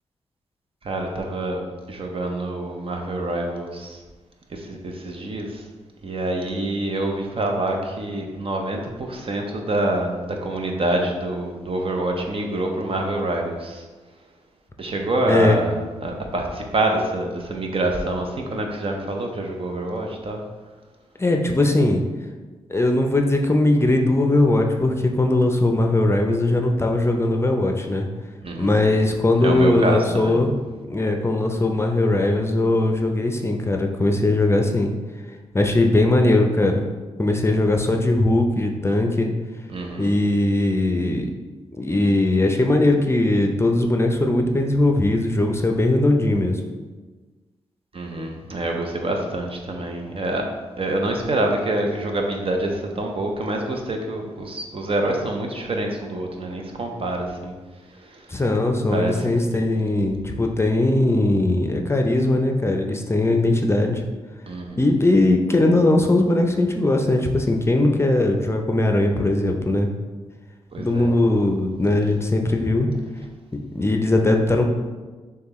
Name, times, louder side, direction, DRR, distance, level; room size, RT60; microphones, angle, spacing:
voice 1, 0.8-4.0 4.5-5.6 6.0-13.8 14.8-20.4 28.4-28.8 29.4-30.4 39.7-40.1 47.9-50.5 50.8-57.5 57.9-58.4 58.9-59.8 64.5-64.8 70.7-71.1, right 1 dB, 50° right, 2 dB, 0.8 m, -26 dB
voice 2, 15.3-15.6 21.2-22.0 22.7-28.1 28.6-30.5 30.9-34.9 35.5-36.8 37.2-39.3 40.0-41.3 41.7-46.6 58.3-64.0 64.8-69.9 70.8-72.9 73.5-74.6, left 2 dB, 20° left, 3 dB, 0.6 m, -20 dB
6.4 x 2.3 x 3.1 m, 1.3 s
supercardioid pair, 45°, 12 cm